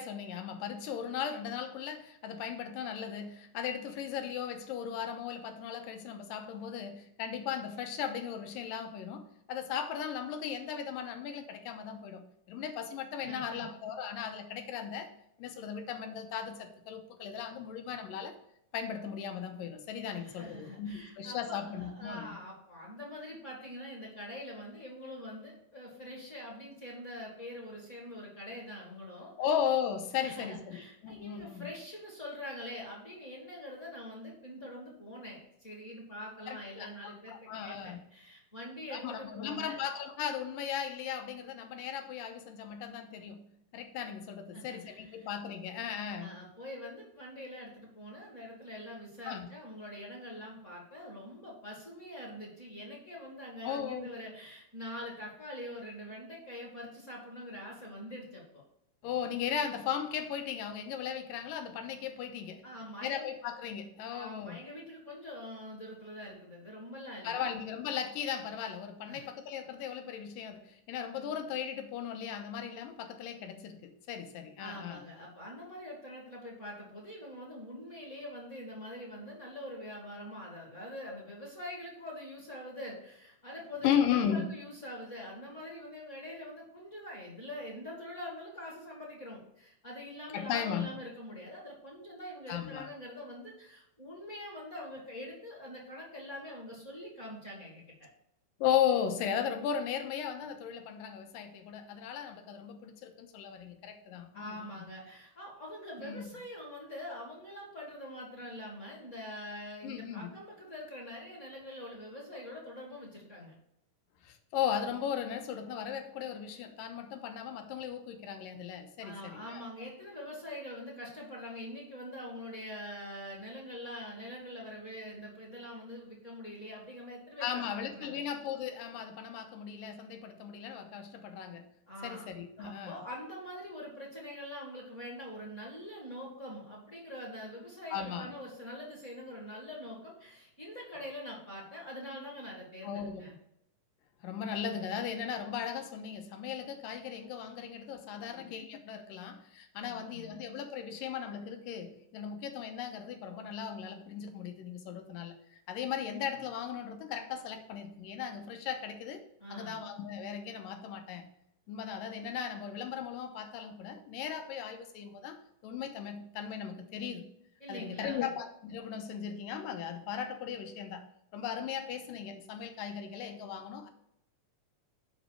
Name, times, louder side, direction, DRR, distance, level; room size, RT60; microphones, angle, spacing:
voice 1, 0.0-15.1 15.4-18.4 18.7-22.3 29.4-31.7 36.5-38.0 38.9-46.5 49.2-49.5 53.6-54.1 59.0-62.7 63.0-64.6 67.2-75.0 83.8-84.5 90.3-91.0 92.5-92.9 98.6-104.8 106.0-106.2 109.8-110.3 114.2-119.6 127.4-131.7 132.0-133.0 137.9-138.3 142.8-143.2 144.2-159.2 159.5-161.3 161.7-167.3 167.7-171.0 171.3-173.9, left 8 dB, 90° left, 7 dB, 2.6 m, -37 dB
voice 2, 13.2-13.7 20.1-29.3 30.2-39.8 44.5-45.1 46.1-58.6 62.6-63.3 64.1-67.5 69.0-69.3 74.6-98.1 104.3-113.5 119.0-128.2 131.9-132.3 132.6-143.3 149.8-150.5 159.4-159.8 167.6-168.3, left 1 dB, 25° left, -2 dB, 1.8 m, -44 dB
6.5 x 5.2 x 6.2 m, 0.77 s
omnidirectional pair, 3.8 m